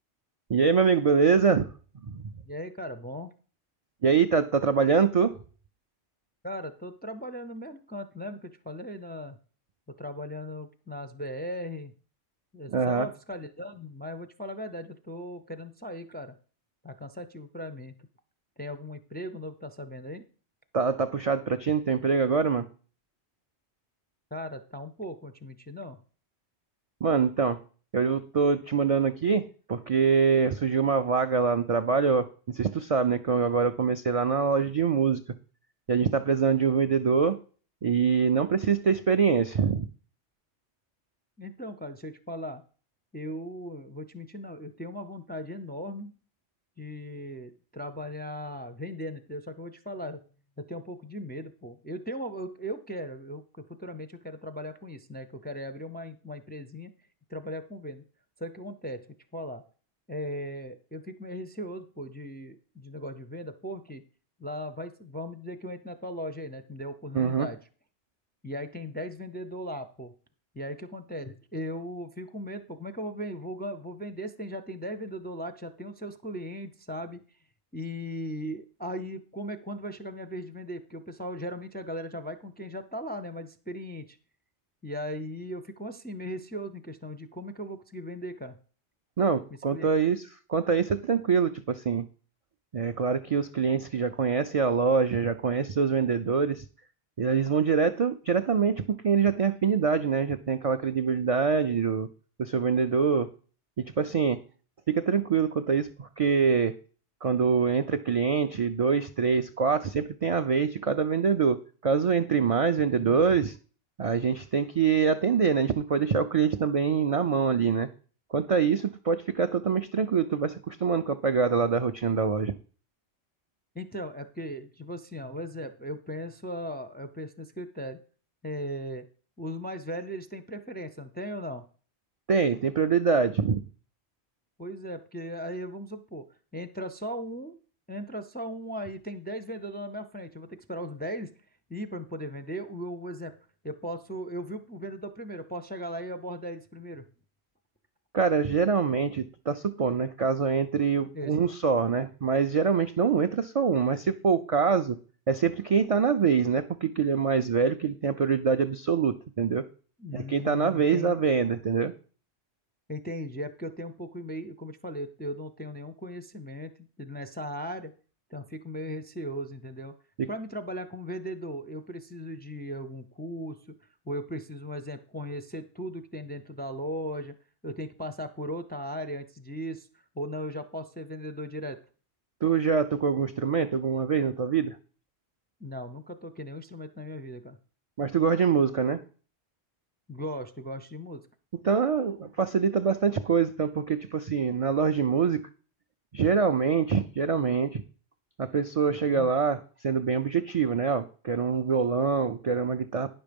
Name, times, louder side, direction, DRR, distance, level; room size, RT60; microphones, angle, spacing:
voice 1, 0.5-1.7 2.1-2.3 4.0-5.3 12.7-13.1 20.7-22.7 27.0-27.6 27.9-29.4 29.7-35.2 35.9-37.4 37.8-39.9 67.1-67.5 89.2-90.2 90.5-92.1 92.7-96.6 97.2-102.1 102.4-103.3 103.8-104.4 104.9-106.7 107.2-111.6 111.8-113.6 114.0-117.9 118.3-122.5 132.3-133.6 148.1-155.0 155.3-159.6 160.1-161.9 170.2-170.3 182.4-184.8 188.0-189.0 191.6-195.4 196.1-197.8 198.4-199.6 199.8-203.1, right 6 dB, 55° right, 8 dB, 0.4 m, -24 dB
voice 2, 2.5-3.3 6.4-9.4 10.0-11.9 12.5-16.3 16.8-17.9 18.6-20.3 24.3-26.0 41.4-42.6 43.1-46.1 46.8-50.2 50.6-56.9 57.3-58.0 58.4-59.0 59.3-59.6 60.1-64.0 64.4-67.6 68.4-70.1 70.5-77.2 77.7-84.2 84.8-88.6 89.7-89.9 112.9-113.2 123.7-128.0 128.4-129.0 129.4-131.6 134.6-136.3 136.5-137.5 137.9-141.3 141.7-143.3 143.6-147.0 151.1-151.3 160.0-161.2 162.9-167.9 168.3-169.9 170.3-173.6 174.1-177.3 177.6-179.9 180.2-181.8 185.6-187.6 190.1-191.2 199.1-199.3, equal, 15° left, 7 dB, 0.4 m, -37 dB
9.9 x 6.1 x 5.2 m, 0.39 s
omnidirectional pair, 1.1 m